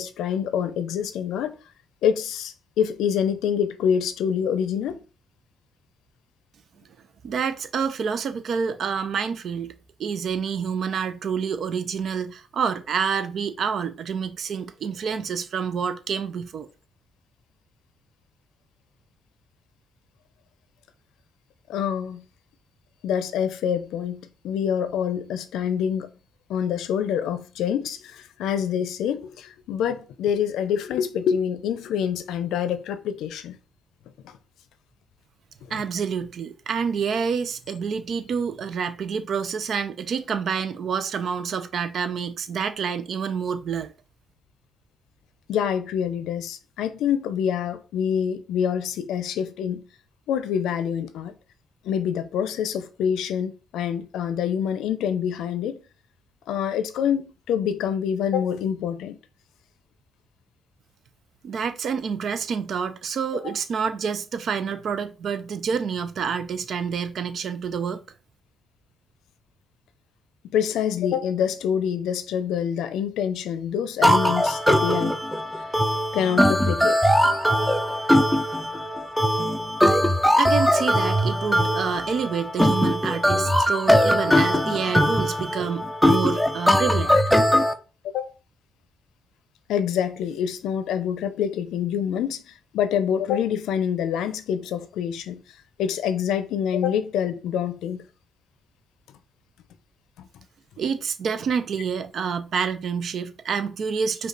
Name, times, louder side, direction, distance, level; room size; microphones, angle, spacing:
voice 1, 0.0-1.6 2.0-5.0 21.7-22.2 23.0-26.1 26.5-33.6 34.2-34.3 45.5-49.8 50.3-51.3 51.8-55.8 56.5-59.2 63.3-63.5 70.5-75.2 76.1-77.0 88.0-88.3 89.7-95.4 95.8-98.1 100.2-100.3, left 8 dB, 85° left, 0.5 m, -26 dB
voice 2, 7.2-9.7 10.0-16.7 35.7-43.9 61.4-68.0 80.4-87.2 100.8-104.3, right 6 dB, 60° right, 0.5 m, -28 dB
sound 1, 74.0-87.7, equal, ahead, 0.5 m, -21 dB
5.2 x 2.3 x 3.9 m
cardioid pair, 90°, 0 cm